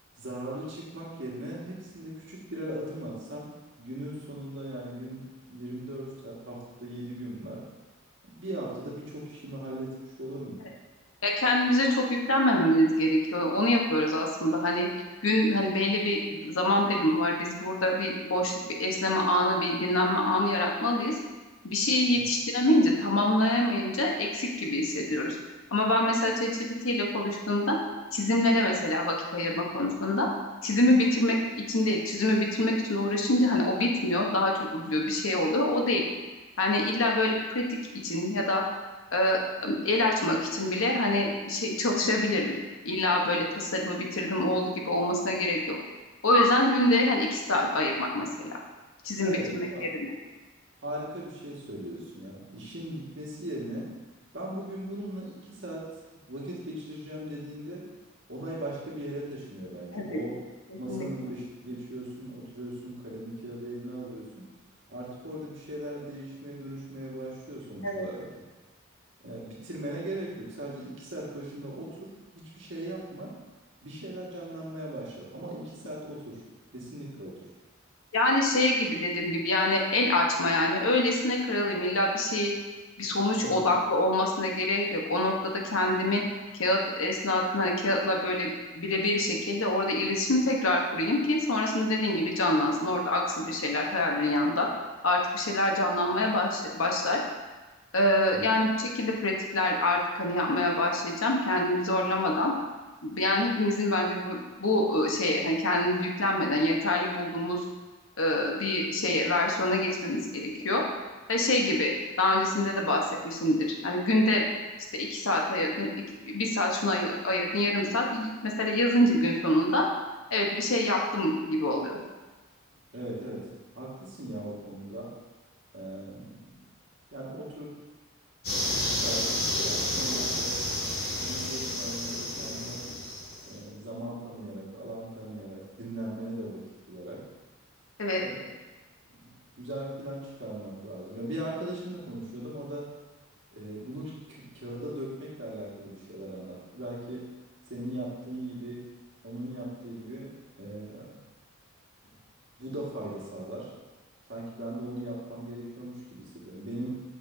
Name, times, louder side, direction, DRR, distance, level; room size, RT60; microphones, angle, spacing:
voice 1, 0.2-7.7 8.2-10.6 22.1-22.2 49.2-49.8 50.8-53.9 54.3-57.9 58.3-60.4 60.8-64.5 64.9-68.4 69.2-73.3 73.8-76.4 76.7-77.5 83.4-83.7 98.3-98.4 122.9-123.5 123.8-125.1 125.7-126.6 127.1-127.7 128.7-130.6 131.2-132.8 133.4-137.3 138.1-138.5 139.1-142.9 143.5-147.3 147.7-148.8 149.2-150.3 150.6-151.2 152.6-153.7 154.3-157.0, right 1 dB, 55° right, -6 dB, 1.7 m, -39 dB
voice 2, 11.2-14.9 15.2-21.2 21.6-25.4 25.7-27.8 28.1-30.3 30.6-36.1 36.6-37.6 38.0-38.6 39.1-42.5 42.8-45.8 46.2-48.5 49.0-50.1 59.9-60.2 60.9-61.1 67.8-68.1 78.1-82.5 83.0-86.2 86.6-94.7 95.0-97.2 97.9-98.7 98.9-102.5 103.0-107.6 108.2-110.8 111.3-111.9 112.2-114.5 114.9-115.9 116.2-119.9 120.3-122.0 138.0-138.2, left 1 dB, 70° left, 0 dB, 1.0 m, -26 dB
sound 1, 128.4-133.5, left 1 dB, 45° left, 1.7 m, -30 dB
8.1 x 6.0 x 2.7 m, 1.2 s
head